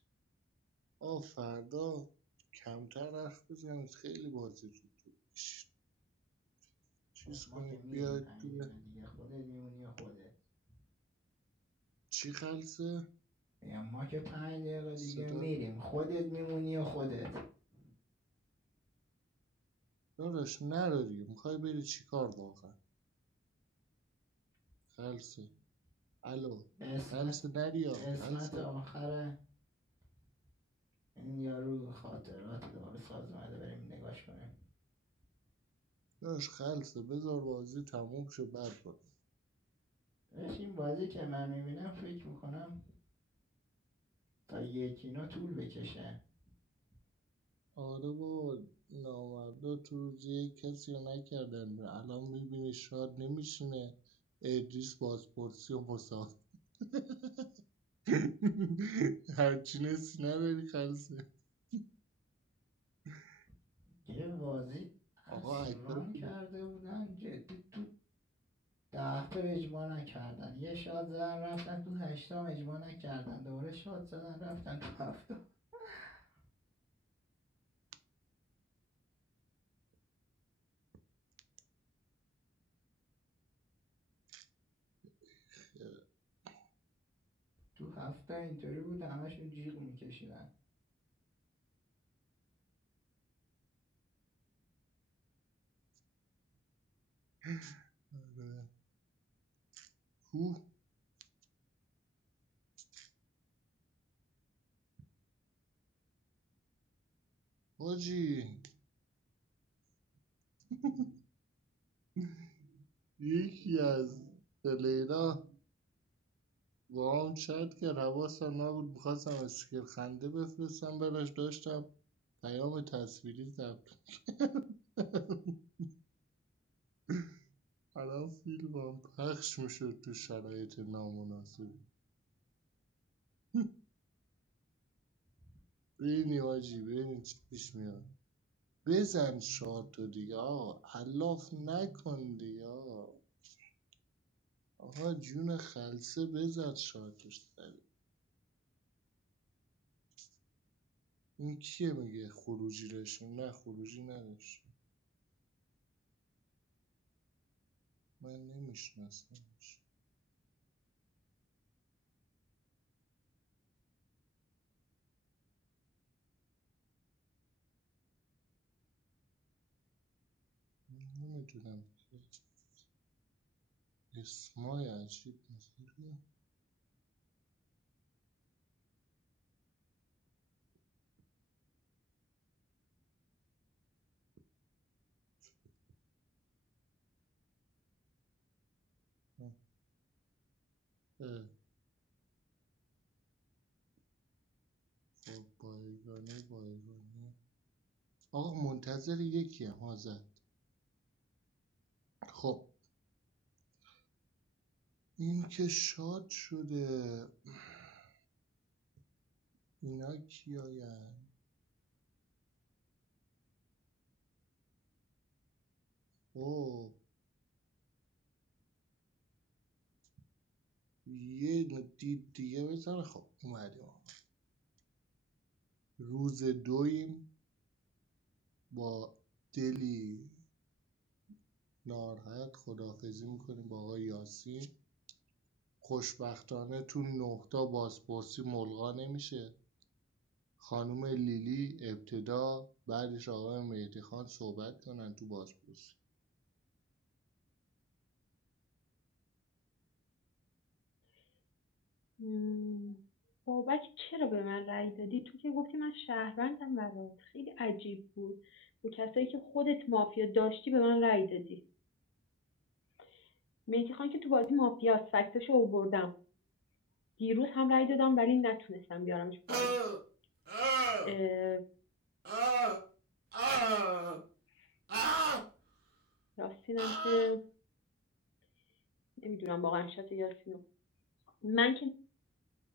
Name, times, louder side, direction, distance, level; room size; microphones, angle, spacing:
voice 1, 1.0-2.0 2.5-4.7 5.4-5.6 7.2-8.7 12.1-13.1 15.0-15.5 20.2-22.7 25.0-25.5 26.2-26.6 27.1-28.6 36.2-38.9 47.8-53.9 54.4-56.3 56.8-57.5 58.1-61.3 61.7-61.8 63.1-63.4 65.3-66.3 84.3-84.4 85.5-86.0 86.5-86.6 97.4-97.8 98.1-98.7 99.8-99.9 100.3-100.6 102.9-103.1 107.8-108.6 110.7-111.2 112.2-112.5 113.2-115.6 116.9-121.9 122.4-125.9 127.1-127.4 128.0-131.8 133.5-133.7 136.0-138.1 138.9-143.2 143.4-143.7 144.8-147.7 150.2-150.3 151.4-154.6 158.2-159.7 170.9-171.8 172.1-172.3 174.1-176.2 189.4-189.5 191.2-191.5 195.3-197.3 198.3-200.2 202.2-202.6 205.2-208.1 209.8-211.3 216.3-216.9 221.1-224.2 226.0-227.3 228.7-229.1 229.5-230.4 231.9-234.7 235.8-239.5 240.6-245.9, right 5 dB, 85° right, 0.3 m, -39 dB
voice 2, 7.2-10.3 13.6-17.4 17.7-17.9 26.8-27.3 27.9-29.4 31.2-34.5 40.3-42.8 44.5-46.2 63.9-64.9 65.2-67.9 68.9-75.4 75.7-76.3 87.8-90.5, equal, 15° right, 0.7 m, -43 dB
voice 3, 252.2-253.0 253.5-258.3 259.0-261.4 263.7-266.1 267.2-269.7 271.0-271.6 276.4-277.4 279.2-280.6 281.4-281.9, left 4 dB, 70° left, 0.4 m, -32 dB
sound 1, 269.5-270.0 270.5-271.1 272.3-272.8 273.3-274.2 274.9-275.4 276.8-277.3, right 4 dB, 50° right, 0.6 m, -32 dB
3.9 x 2.3 x 2.9 m
head